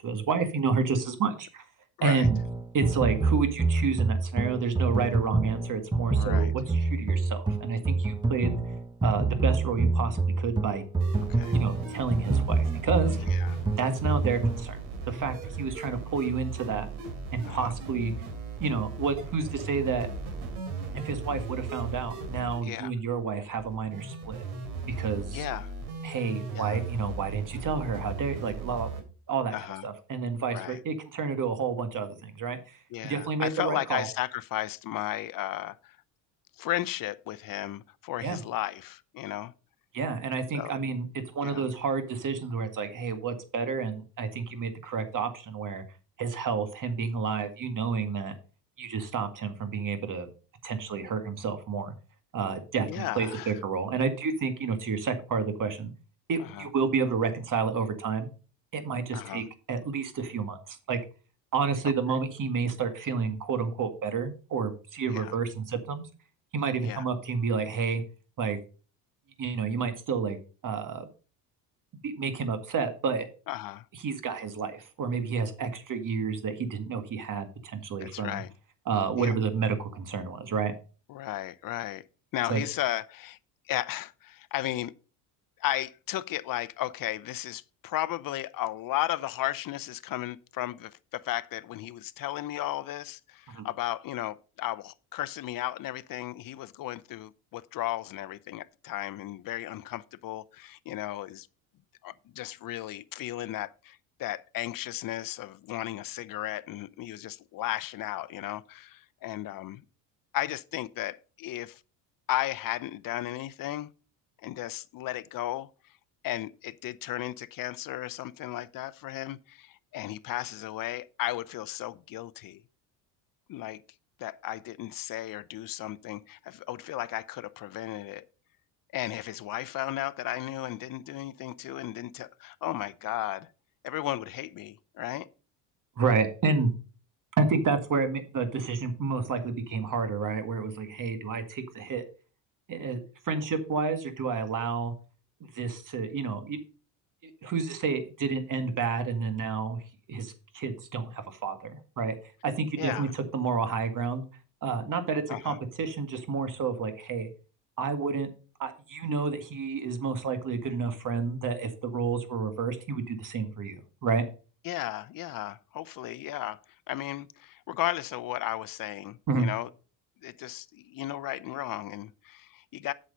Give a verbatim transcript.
to his wife, you know her just as much. Right. And it's like, who would you choose in that scenario? There's no right or wrong answer. It's more so right. what's true to yourself. And I think you played uh, the best role you possibly could by, okay. you know, telling his wife, because yeah. that's now their concern. The fact that he was trying to pull you into that, and possibly, you know, what? Who's to say that if his wife would have found out, now yeah. you and your wife have a minor split because, yeah. hey, yeah. why, you know, why didn't you tell her? How dare, like, law, all that uh-huh. kind of stuff, and then vice versa. Right. It can turn into a whole bunch of other things, right? Yeah, you definitely made I felt right like call. I sacrificed my uh, friendship with him for yeah. his life, you know. Yeah, and I think, so, I mean, it's one yeah. of those hard decisions where it's like, hey, what's better? And I think you made the correct option where his health, him being alive, you knowing that you just stopped him from being able to potentially hurt himself more. Uh, definitely yeah. plays a bigger role. And I do think, you know, to your second part of the question, it, uh-huh. you will be able to reconcile it over time. It might just uh-huh. take at least a few months. Like, honestly, the moment he may start feeling quote unquote better or see a yeah. reverse in symptoms, he might even yeah. come up to you and be like, hey, like, you know, you might still like uh, be, make him upset, but uh-huh. he's got his life, or maybe he has extra years that he didn't know he had potentially That's from right. uh, whatever yeah. the medical concern was, right? Right, right. Now so, he's, uh, yeah, I mean, I took it like, okay, this is probably a lot of the harshness is coming from the, the fact that when he was telling me all this mm-hmm. about, you know, uh, cursing me out and everything, he was going through withdrawals and everything at the time and very uncomfortable, you know, is just really feeling that that anxiousness of wanting a cigarette, and he was just lashing out, you know. And um, I just think that if I hadn't done anything and just let it go, and it did turn into cancer or something like that for him, and he passes away, I would feel so guilty, like that I didn't say or do something. I f- I would feel like I could have prevented it. And if his wife found out that I knew and didn't do anything to it and didn't tell, oh my God, everyone would hate me, right? Right. And I think that's where it, ma- the decision most likely became harder, right? Where it was like, hey, do I take the hit uh, friendship-wise, or do I allow this to, you know, you, who's to say it didn't end bad and then now his kids don't have a father, right? I think you yeah. definitely took the moral high ground. Uh, not that it's a uh-huh. competition, just more so of like, hey, I wouldn't, I, you know that he is most likely a good enough friend that if the roles were reversed, he would do the same for you, right? Yeah, yeah, hopefully, yeah. I mean, regardless of what I was saying, mm-hmm. you know, it just, you know, right and wrong. And you got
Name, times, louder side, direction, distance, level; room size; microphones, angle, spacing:
voice 1, 0.0-1.6 2.0-2.4 2.7-8.5 9.0-10.8 11.5-13.3 13.8-14.8 15.1-16.9 17.3-18.1 18.6-20.1 21.0-24.4 24.9-25.4 26.0-28.9 29.3-29.5 29.8-32.6 33.0-34.1 38.2-38.4 39.9-41.1 41.3-45.8 46.2-48.4 48.8-50.3 50.6-51.9 52.3-55.9 56.3-58.3 58.7-61.0 61.5-66.1 66.5-68.0 68.4-68.6 69.4-70.4 70.6-71.1 72.0-73.3 74.0-78.4 78.9-80.7 82.5-82.6 93.5-93.6 136.0-136.7 137.4-142.0 142.7-143.0 143.3-144.9 145.5-146.6 147.2-149.8 150.1-152.1 152.4-154.2 154.6-157.3 157.8-158.3 158.6-164.2 169.3-169.5, right 5 dB, 40° right, 2.0 m, -30 dB
sound 1, 2.2-14.7, right 3 dB, 10° right, 0.7 m, -27 dB
voice 2, 6.2-6.5 11.3-11.6 13.2-13.6 17.4-17.7 22.6-22.9 25.3-25.7 26.5-26.8 29.5-29.8 30.5-30.8 32.9-36.0 36.6-39.5 40.5-40.8 41.4-41.7 52.8-53.6 56.4-56.7 59.1-59.4 65.1-65.3 66.8-67.1 73.5-73.9 78.0-78.5 79.2-79.4 81.1-82.0 82.3-83.4 83.7-84.9 85.6-101.5 102.0-109.8 110.3-111.8 112.3-113.9 114.4-115.7 116.2-122.6 123.5-123.8 124.2-128.2 128.9-133.5 133.8-135.3 152.7-153.1 155.3-155.6 164.6-166.6 166.9-169.7 170.2-172.9, left 14 dB, 45° left, 0.7 m, -35 dB
sound 2, 11.0-29.0, right 4 dB, 75° right, 3.1 m, -37 dB
8.2 x 6.4 x 5.2 m
supercardioid pair, 85°, 47 cm